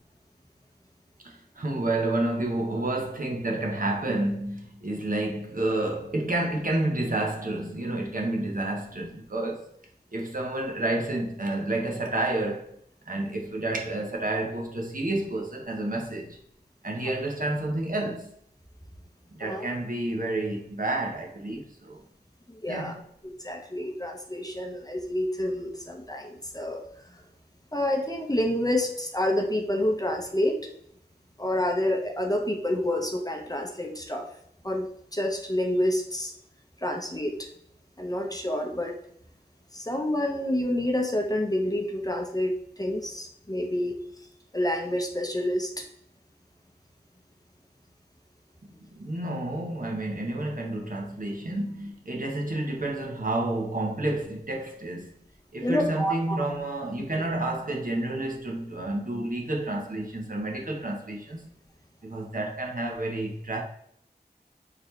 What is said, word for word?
Well, one of the wo- worst things that can happen is like uh, it can it can be disasters. You know, it can be disasters because if someone writes a, uh, like a satire, and if that uh, satire goes to a serious person as a message, and he understands something else, that can be very bad. I believe so. Yeah. Yeah, exactly. Translation is lethal sometimes. So uh, I think linguists are the people who translate, or are there other people who also can translate stuff, or just linguists translate? I'm not sure, but someone you need a certain degree to translate things, maybe a language specialist. No, I mean anyone can do translation. It essentially depends on how complex the text is. If You it's know, something from, uh, you cannot ask a generalist to uh, do legal translations or medical translations because that can have very trap.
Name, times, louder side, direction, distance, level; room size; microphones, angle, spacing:
voice 1, 1.2-9.7 10.1-12.8 13.1-16.4 16.8-18.3 19.3-22.0 22.7-23.0 48.8-55.2 55.5-61.5 62.0-63.6, right 2 dB, 50° right, 0.8 m, -30 dB
voice 2, 22.5-22.9 23.2-27.2 27.7-30.6 31.4-34.3 34.6-36.3 36.8-37.5 38.0-38.9 39.7-44.0 44.5-45.9 55.6-56.4 57.0-57.1, left 1 dB, 20° left, 0.7 m, -28 dB
3.9 x 2.8 x 3.2 m
wide cardioid pair, 40°, 18 cm